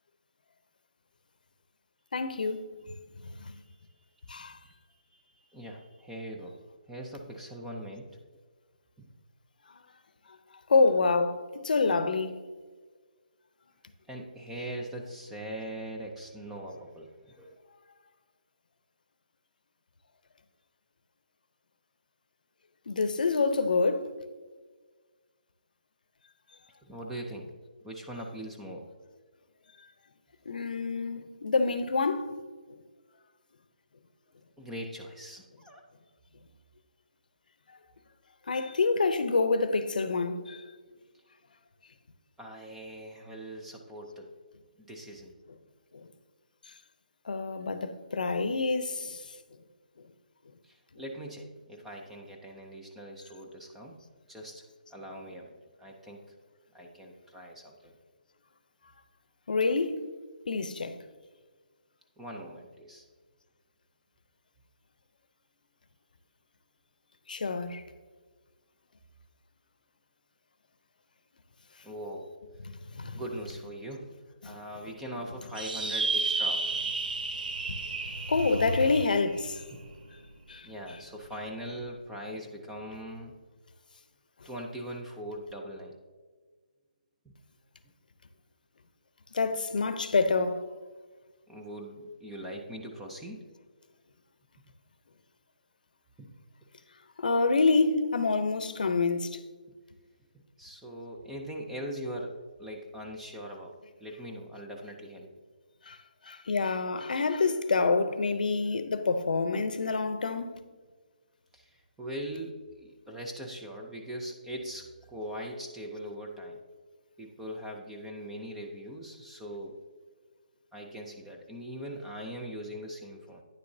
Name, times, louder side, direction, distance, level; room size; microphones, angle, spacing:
voice 1, 2.1-2.7 3.2-3.5 4.3-4.6 10.7-12.4 22.9-24.1 30.5-32.4 37.7-37.8 38.5-40.6 45.9-46.1 47.3-49.3 59.5-60.0 60.5-61.0 67.3-67.8 72.6-73.2 74.4-74.6 77.7-77.8 78.3-79.6 80.5-80.7 89.3-90.6 97.2-99.4 105.9-106.0 106.3-110.6, left 4 dB, 65° left, 0.7 m, -27 dB
voice 2, 4.2-4.7 5.1-6.6 6.9-8.2 9.0-9.1 14.1-17.1 17.4-17.5 26.8-27.5 27.8-28.8 34.6-35.8 42.4-44.3 44.8-45.3 50.6-54.0 54.3-56.2 56.7-57.9 62.2-63.0 71.8-72.3 73.1-74.2 74.4-76.8 79.7-79.8 80.6-83.3 84.5-85.9 87.2-87.3 91.5-93.4 96.2-96.3 100.6-105.3 111.5-116.6 117.2-119.9 120.7-123.4, equal, 5° right, 0.5 m, -41 dB
sound 1, 75.6-80.3, right 3 dB, 80° right, 0.8 m, -32 dB
9.6 x 6.6 x 2.7 m
hypercardioid pair, 170°, 5 cm